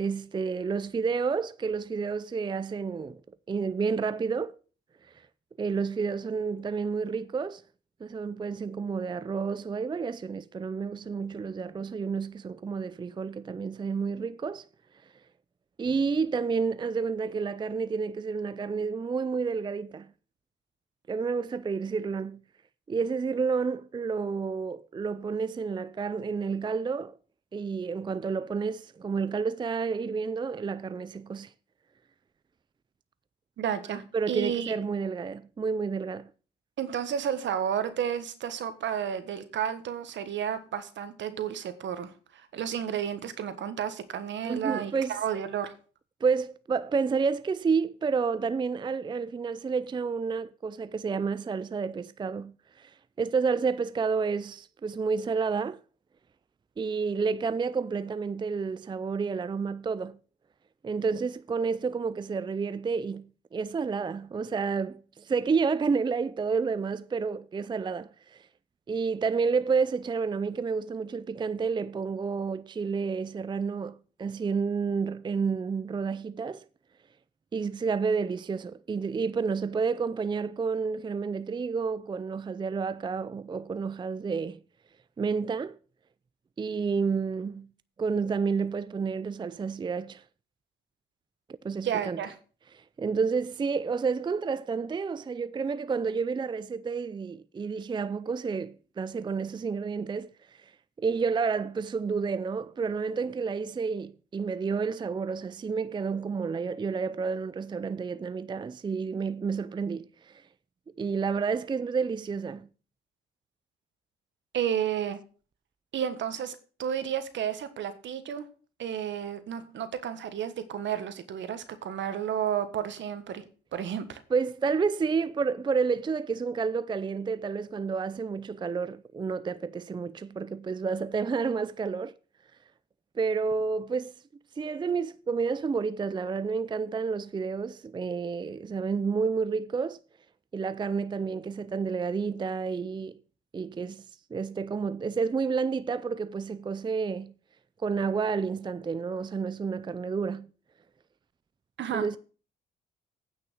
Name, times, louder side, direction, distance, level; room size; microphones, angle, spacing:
voice 1, 0.0-3.2 3.5-4.6 5.1-5.3 5.6-7.6 8.0-14.7 15.8-20.1 21.1-22.4 22.9-27.2 27.5-31.5 33.9-36.3 44.5-45.2 46.2-55.8 56.8-60.2 60.8-68.5 68.9-76.6 77.5-84.6 85.2-85.8 86.6-87.7 88.0-90.2 91.6-92.2 92.7-100.7 101.0-110.5 111.0-112.7 124.3-132.1 133.2-134.1 134.6-140.0 140.5-143.2 143.5-147.3 147.8-150.5 151.9-152.2, right 5 dB, 25° right, 0.4 m, -30 dB
voice 2, 33.6-34.7 36.8-42.1 42.5-45.7 91.8-92.3 114.5-115.2 115.9-118.4 118.8-123.4 123.7-124.2 151.8-152.0, right 9 dB, 70° right, 1.6 m, -31 dB
9.2 x 5.9 x 7.4 m
cardioid pair, 90°, 20 cm